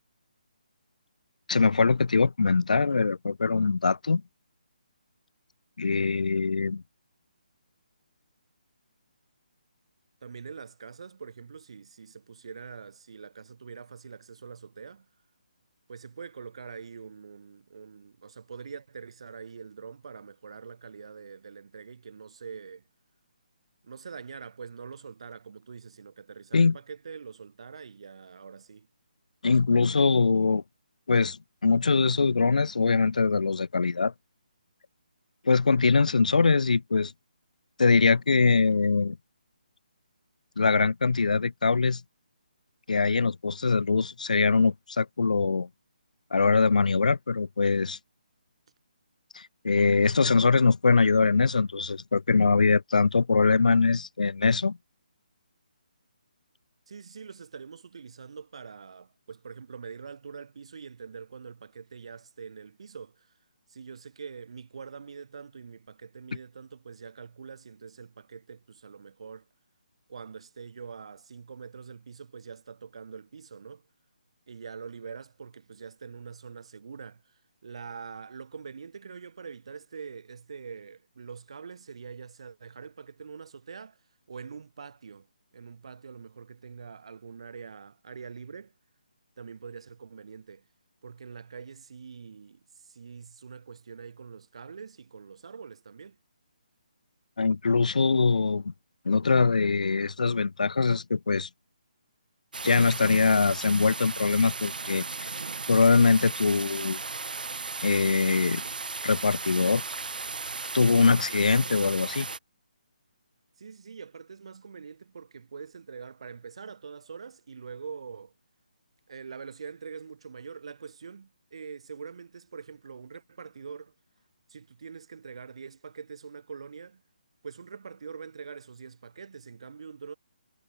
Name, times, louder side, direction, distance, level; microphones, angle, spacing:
voice 1, 1.5-4.2 5.8-6.8 26.5-26.8 29.4-30.6 31.1-34.1 35.4-37.1 37.8-39.2 40.6-42.0 42.9-45.7 46.3-48.0 49.3-54.8 97.4-98.7 99.0-101.5 102.6-105.3 105.7-107.0 107.8-108.6 109.0-109.8 110.7-112.3, left 4 dB, 60° left, 1.4 m, -23 dB
voice 2, 10.2-15.1 15.9-22.8 23.8-28.9 56.9-63.3 63.7-69.5 70.1-73.8 74.5-77.3 77.6-84.0 84.3-85.3 85.5-88.7 89.4-90.6 91.0-96.2 113.6-118.3 119.1-123.9 124.5-127.0 127.4-130.1, right 6 dB, 40° right, 2.9 m, -44 dB
sound 1, 102.5-112.4, right 4 dB, 80° right, 0.8 m, -36 dB
hypercardioid pair, 180°, 5 cm